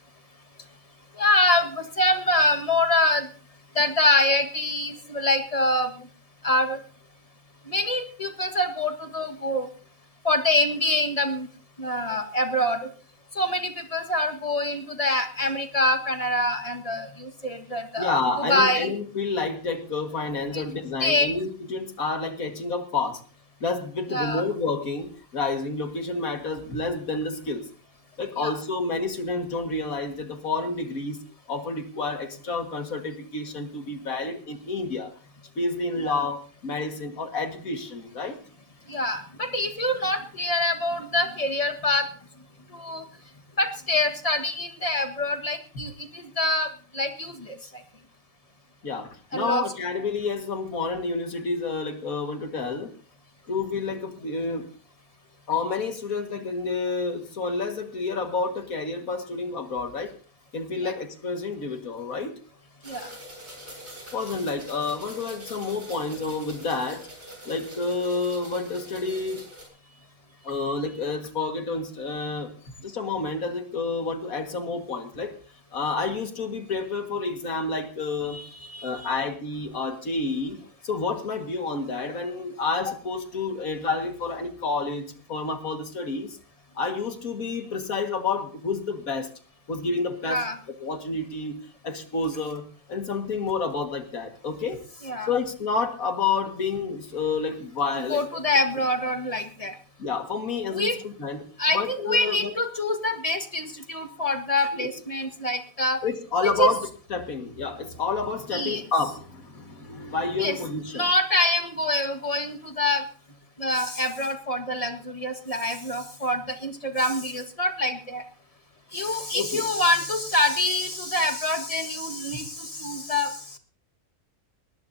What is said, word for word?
Yeah, but same uh, more uh, that the I I Ts like uh, are many pupils are go to the go for the M B A in the uh, abroad. So many people are going to the America, Canada, and uh, you said that Yeah, uh, I think Dubai. many feel like tech, uh, finance, or It design. takes Indian students are like catching up fast. Plus, with yeah remote working rising, location matters less than the skills. Like yeah also, many students don't realize that the foreign degrees often require extra certification to be valid in India, especially in yeah. law, medicine, or education. Right? Yeah, but if you're not clear about the career path to, but stay studying in the abroad, like you, it is the like useless, I think, Yeah. and Now, lost. academically, as some foreign universities uh, like uh, want to tell, to feel like a uh, how many students like in the, so unless they're clear about the career path studying abroad, right, can feel Yeah, like experiencing individual, right? yeah, Wasn't like uh, want to add some more points uh, with that, like uh, what the study uh, like uh, let's forget on st- uh, just a moment. I like uh, want to add some more points. Like uh, I used to be prepared for exam like uh, uh, I I T or J E E. So what's my view on that? When I supposed to uh, target for any college for my further studies, I used to be precise about who's the best, who's giving the best yeah, opportunity, exposure, and something more about like that. Okay, so yeah. it's not about being uh, like why like Go to the abroad or like that. yeah, for me as a We, student, I but think we uh, need to choose the best institute for the placements, like the it's all which about is stepping. Yeah, it's all about stepping yes. up by your Yes, position. not I am go- going to the uh, abroad for the luxurious life or for the Instagram reels. Not like that. You, if you Okay. want to study to the abroad, then you need to choose the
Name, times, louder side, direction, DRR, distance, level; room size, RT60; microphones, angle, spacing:
voice 1, 1.2-3.3 3.7-5.9 6.4-6.8 7.7-9.7 10.2-11.5 11.8-12.8 13.3-18.1 18.5-18.9 20.5-20.7 21.0-21.3 24.1-24.4 28.4-28.5 36.0-36.1 38.9-42.1 42.7-43.0 43.6-46.7 46.9-47.6 49.3-49.6 60.8-60.9 62.8-63.1 78.3-79.1 90.3-90.5 95.0-95.3 98.1-99.7 100.7-101.0 101.6-106.0 106.4-106.7 108.5-108.8 110.4-110.6 110.9-113.0 113.6-118.2 118.9-123.6, left 1 dB, 25° left, 6 dB, 1.6 m, -25 dB
voice 2, 18.0-23.2 23.6-27.7 28.2-31.2 31.5-35.1 35.6-38.4 48.8-52.9 53.5-54.7 55.5-60.1 60.5-62.3 64.1-67.0 67.5-69.4 70.4-72.5 72.8-75.4 75.7-78.4 78.8-80.6 80.8-86.4 86.8-89.3 89.7-91.6 91.8-94.8 95.3-98.3 100.0-101.5 101.7-102.5 104.8-104.9 106.0-111.1 119.3-119.7, left 4 dB, 70° left, 6 dB, 2.3 m, -29 dB
sound 1, 62.8-69.6, right 1 dB, 45° right, 6.7 m, -44 dB
20.5 x 19.5 x 2.7 m, 0.39 s
omnidirectional pair, 1.5 m